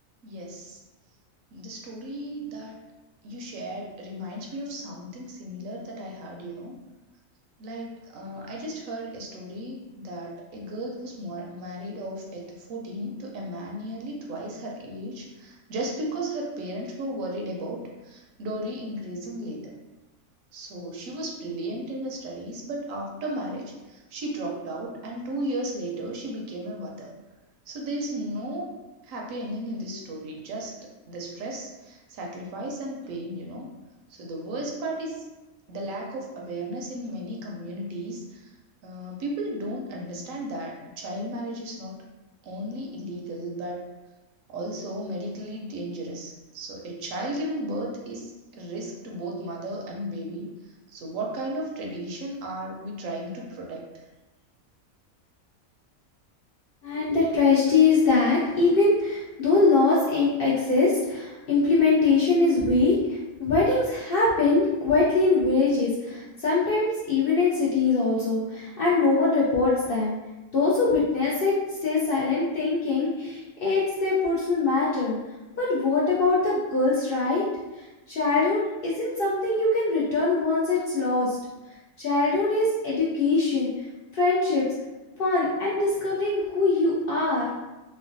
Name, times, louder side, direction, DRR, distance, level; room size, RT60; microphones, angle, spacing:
voice 1, 0.2-0.8 1.5-2.8 3.2-6.8 7.6-19.7 20.5-27.1 27.7-28.7 29.0-33.7 34.1-35.2 35.7-38.5 38.8-42.0 42.4-43.8 44.5-50.5 50.9-53.8, right 1 dB, 75° right, -1 dB, 1.0 m, -35 dB
voice 2, 56.8-70.1 70.5-71.5 71.8-75.1 75.6-77.4 77.8-81.4 82.0-83.7 84.1-84.7 85.2-87.5, left 3 dB, 60° left, -7 dB, 0.6 m, -23 dB
3.2 x 2.0 x 2.5 m, 1.1 s
omnidirectional pair, 1.4 m